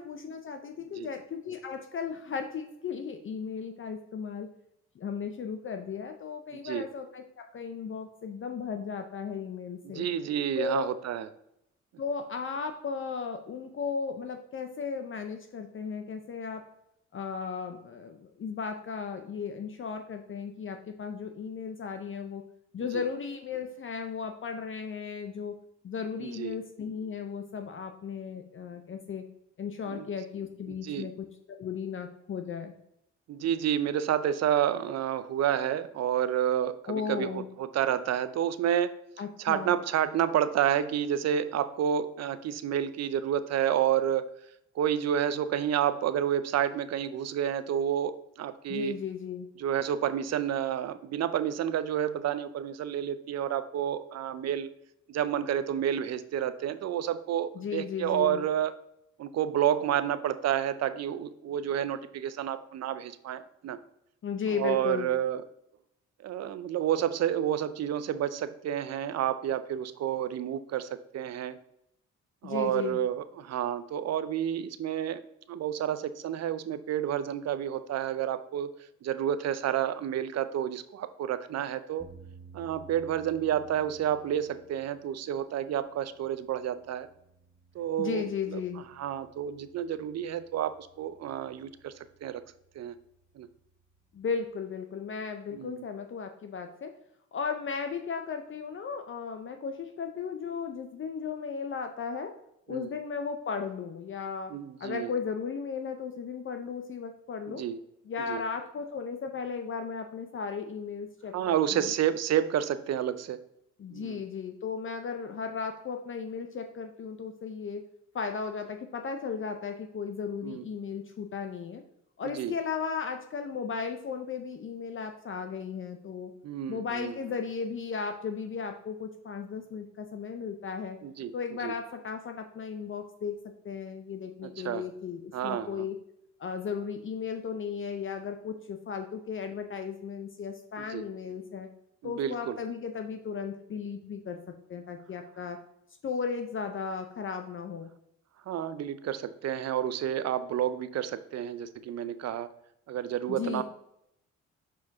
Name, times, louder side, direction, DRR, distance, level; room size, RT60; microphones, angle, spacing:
voice 1, 0.0-4.5 5.0-10.1 10.6-10.9 12.0-16.6 17.1-22.4 22.7-25.6 25.8-29.2 29.6-32.7 36.9-37.5 39.2-39.8 48.7-49.5 57.5-58.4 64.2-65.1 72.4-73.0 88.0-88.8 94.1-96.9 97.3-102.3 102.7-104.5 104.8-107.6 108.0-111.9 113.8-117.8 118.1-121.8 122.2-126.3 126.7-131.0 131.3-136.0 136.4-141.7 142.0-144.4 144.7-145.6 146.0-147.9 153.3-153.6, left 6 dB, 40° left, 6 dB, 0.6 m, -35 dB
voice 2, 9.8-11.3 22.9-23.0 26.2-26.5 29.9-30.1 30.7-31.1 33.3-38.9 39.4-44.3 44.8-48.9 49.6-54.7 55.1-58.7 59.2-63.8 64.5-65.4 66.2-71.6 72.4-75.2 75.5-78.7 79.0-82.1 82.5-87.1 87.7-88.6 89.0-91.9 92.2-92.4 92.8-92.9 93.4-93.5 95.5-95.8 102.7-102.9 104.5-105.1 107.5-107.8 108.3-108.4 111.3-113.4 113.9-114.2 120.4-120.6 122.2-122.5 126.4-127.1 131.0-131.3 131.6-131.7 134.4-134.8 135.3-135.8 140.8-141.0 142.0-142.6 148.5-152.5 152.9-153.6, right 10 dB, 60° right, 12 dB, 0.5 m, -30 dB
sound 1, 82.0-94.5, right 4 dB, 5° right, 1.1 m, -56 dB
6.2 x 4.5 x 3.5 m, 0.78 s
cardioid pair, 90°, 30 cm